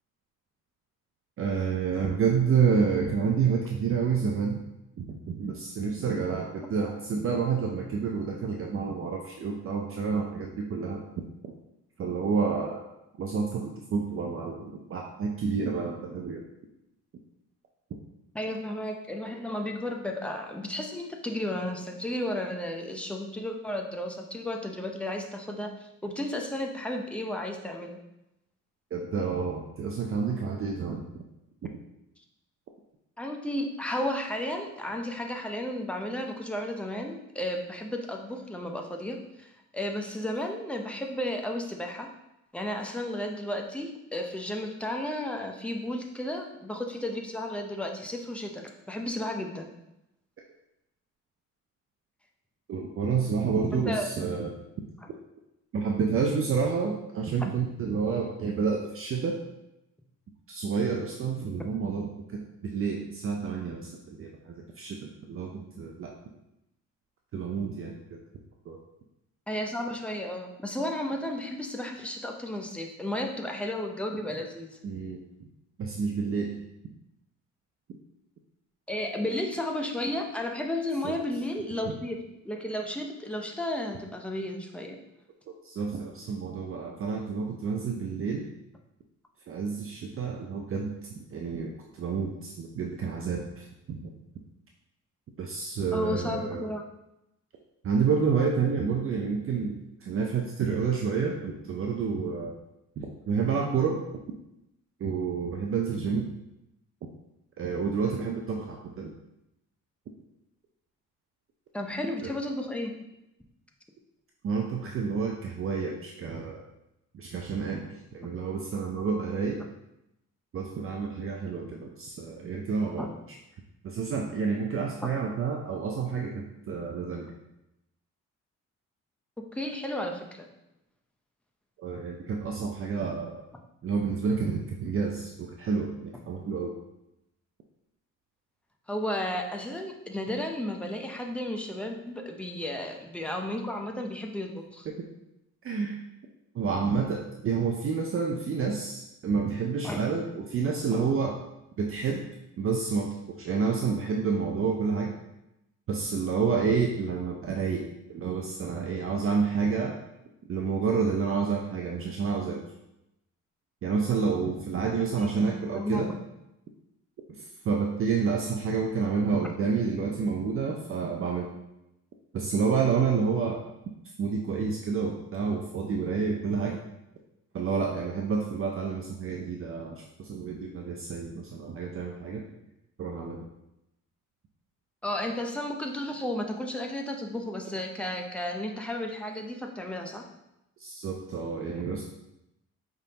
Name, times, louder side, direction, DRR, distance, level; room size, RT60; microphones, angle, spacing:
voice 1, 1.4-4.6 5.0-11.0 12.0-12.8 13.2-16.4 28.9-31.0 31.6-31.7 52.7-54.6 55.7-59.4 60.5-66.1 67.3-68.2 68.7-68.8 74.8-75.2 75.8-76.5 81.0-81.2 81.8-81.9 85.6-88.5 89.5-90.9 91.2-94.1 95.4-96.7 97.8-102.5 103.0-104.0 105.0-106.3 107.6-109.1 112.2-112.3 114.4-116.6 117.1-117.8 118.1-119.6 120.5-123.1 123.8-127.3 131.8-133.4 133.8-136.8 145.6-146.0 146.5-151.3 151.8-152.2 152.6-155.1 155.9-160.0 160.5-162.6 163.8-166.1 167.3-171.5 172.3-173.6 174.2-176.8 177.5-182.4 183.0-183.4 190.8-192.0, right 5 dB, 45° right, 1 dB, 0.5 m, -29 dB
voice 2, 18.3-28.0 33.2-42.1 42.5-49.7 53.7-54.1 55.0-55.1 69.5-74.8 78.9-85.0 95.9-96.8 111.7-113.0 123.0-123.1 129.4-130.5 138.9-144.9 149.8-150.0 165.2-166.1 185.0-190.3, left 1 dB, 5° left, 2 dB, 0.6 m, -33 dB
5.0 x 3.6 x 2.8 m, 0.87 s
cardioid pair, 90°, 30 cm